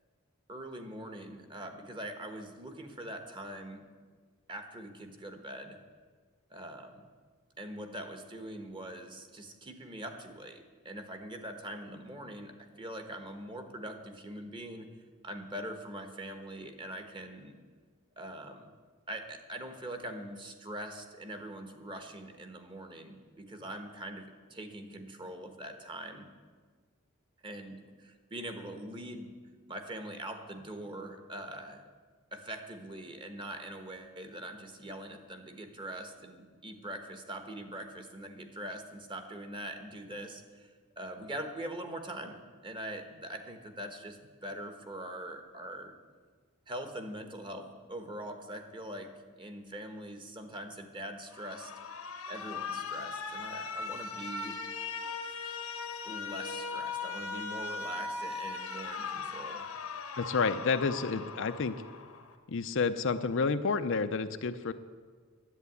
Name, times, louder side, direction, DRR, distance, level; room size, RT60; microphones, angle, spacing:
voice 1, 0.5-3.9 4.5-5.8 6.5-7.1 7.6-14.9 15.2-17.6 18.2-18.7 19.1-26.3 27.4-29.3 29.7-31.8 32.3-46.0 46.7-51.7 52.3-54.6 56.0-59.7, right 1 dB, 25° right, 6 dB, 1.2 m, -43 dB
Alarm, 51.3-62.3, left 4 dB, 90° left, 1.3 m, -39 dB
voice 2, 60.2-61.8 62.5-64.7, left 4 dB, 60° left, 10 dB, 0.6 m, -30 dB
11.0 x 8.1 x 9.6 m, 1.5 s
head